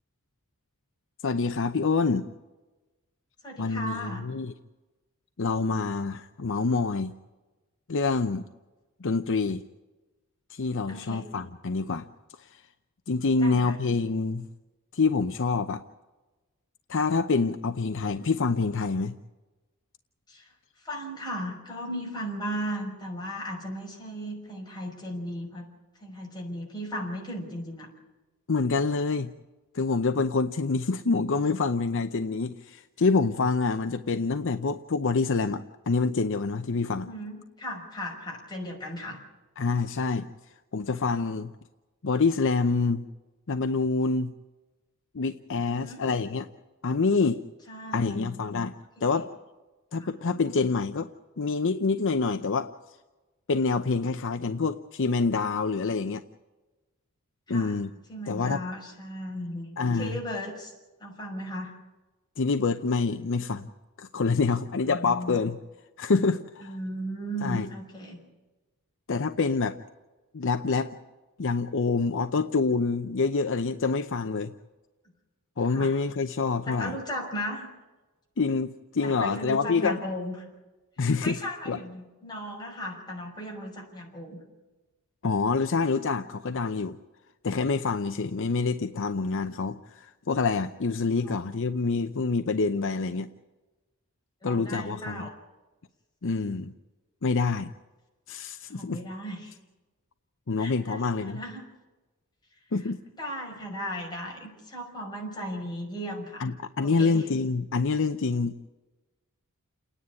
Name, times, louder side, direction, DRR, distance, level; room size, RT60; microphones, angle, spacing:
voice 1, 1.2-2.3 3.6-4.5 5.4-7.1 7.9-8.4 9.0-9.6 10.5-12.1 12.4-12.6 13.1-14.4 14.9-15.8 16.9-19.1 28.5-29.3 29.7-37.1 39.6-40.3 40.7-41.5 42.0-43.1 43.5-44.3 45.1-46.5 46.8-47.4 47.9-48.7 49.0-49.3 49.9-51.1 51.4-52.7 53.5-56.2 57.5-57.9 58.3-58.6 59.8-60.2 62.4-63.7 64.0-65.6 66.0-66.8 67.4-67.7 69.1-69.8 70.3-71.0 71.4-74.5 75.6-76.9 78.4-80.0 81.0-81.4 81.7-81.8 85.2-87.0 87.4-93.3 94.4-95.3 96.2-96.7 97.2-97.7 98.3-99.0 100.5-101.4 102.7-103.0 106.4-108.7, left 4 dB, 60° left, 9 dB, 0.7 m, -26 dB
voice 2, 3.4-4.2 10.9-11.3 13.4-13.8 20.3-20.5 20.8-25.7 26.0-27.9 37.0-39.2 45.7-46.0 47.7-48.4 49.0-49.2 50.0-50.1 57.5-57.7 58.1-60.7 61.0-61.7 64.8-65.4 66.6-68.2 75.7-75.9 76.7-77.7 79.0-80.3 81.0-84.4 91.2-91.3 94.4-95.3 98.7-99.5 100.6-101.6 103.2-106.5 106.8-107.2, equal, 20° left, -1 dB, 5.9 m, -36 dB
29.5 x 10.0 x 9.8 m, 1.2 s
head